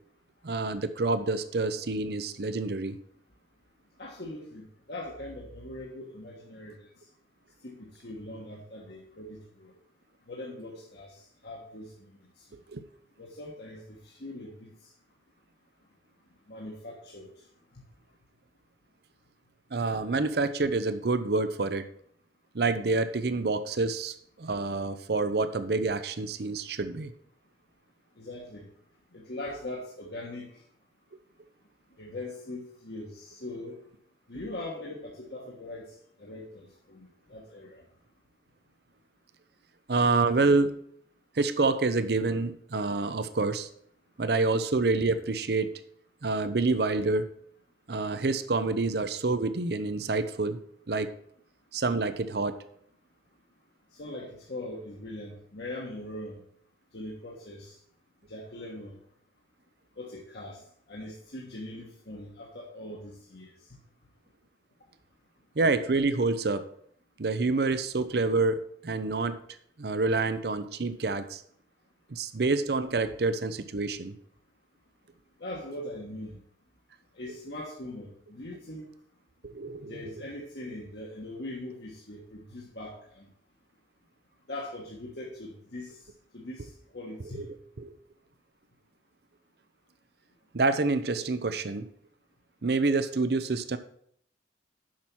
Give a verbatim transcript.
Uh, the crop duster scene is legendary. Absolutely. That's the kind of memorable imaginary that stick with you long after the credits roll. Modern blockstars have those moments too, but sometimes they feel a bit manufactured. Uh, manufactured is a good word for it. Like they are ticking boxes uh, for what a big action scenes should be. Exactly. It lacks that organic, intensive feel. So, do you have any particular favorite directors from that era? Uh, well, Hitchcock is a given, uh, of course, but I also really appreciate uh, Billy Wilder. Uh, his comedies are so witty and insightful, like Some Like It Hot. Sound Like It All is brilliant. Maria Monroe, Tony Curtis, Jack Lemmon. What a cast. And it's still genuinely funny after all these years. Yeah, it really holds up. The humor is so clever and not uh, reliant on cheap gags. It's based on characters and situation. That's what I mean. It's smart humor. Do you think there is anything in the in the way movies were produced back and that contributed to this to this quality? That's an interesting question. Maybe the studio system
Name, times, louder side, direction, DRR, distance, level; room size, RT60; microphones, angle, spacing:
voice 1, 0.4-3.0 12.7-12.8 19.7-21.9 22.5-27.1 39.9-40.7 41.4-43.7 44.2-45.7 46.2-47.3 47.9-50.6 50.9-51.1 51.7-52.6 65.6-66.6 67.2-69.4 69.8-71.4 72.1-74.2 79.4-80.0 87.4-88.0 90.5-91.9 92.6-93.8, right 3 dB, 60° right, 11 dB, 0.6 m, -27 dB
voice 2, 4.0-4.6 4.9-6.8 7.6-7.8 8.0-9.7 10.3-11.2 11.4-11.9 13.2-14.7 16.5-17.3 28.2-28.7 29.1-30.6 32.0-33.8 34.3-35.9 36.2-37.8 53.9-56.4 56.9-57.7 58.3-59.0 60.0-60.6 60.9-63.5 75.4-76.4 77.2-78.8 79.9-83.3 84.5-86.0 86.3-86.6 86.9-87.4, left 1 dB, 65° left, -4 dB, 1.5 m, -41 dB
7.5 x 5.8 x 6.2 m, 0.65 s
head